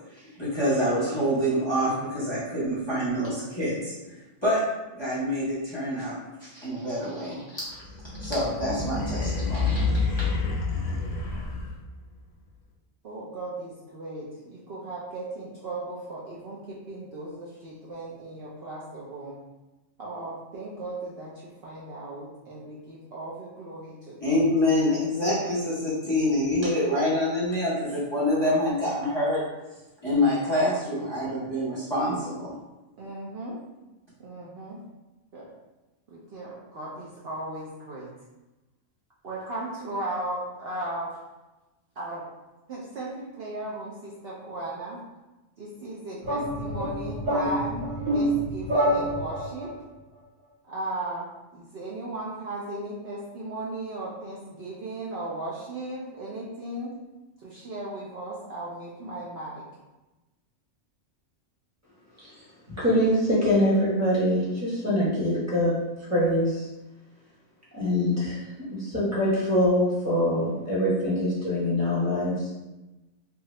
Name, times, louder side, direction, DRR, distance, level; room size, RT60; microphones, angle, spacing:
voice 1, 0.4-3.9 4.4-4.6 4.9-6.1 6.5-7.4 8.2-9.8 24.2-29.4 30.0-32.5, left 1 dB, 25° left, -9 dB, 0.8 m, -26 dB
sound 1, 7.8-12.0, left 4 dB, 55° left, 0.6 m, -28 dB
voice 2, 13.0-19.4 20.0-24.4 33.0-33.6 34.2-34.8 35.3-35.5 36.1-38.1 39.2-41.1 42.0-42.2 42.7-45.0 45.6-47.9 48.1-49.7 50.7-56.9 57.4-59.6, right 2 dB, 60° right, -6 dB, 0.7 m, -36 dB
sound 2, 46.2-49.7, right 1 dB, 90° right, 2.0 m, -27 dB
voice 3, 62.7-65.7 66.1-66.6 67.7-68.4 68.7-72.5, equal, 15° right, -8 dB, 0.9 m, -24 dB
3.1 x 2.3 x 3.0 m, 1.0 s
omnidirectional pair, 1.3 m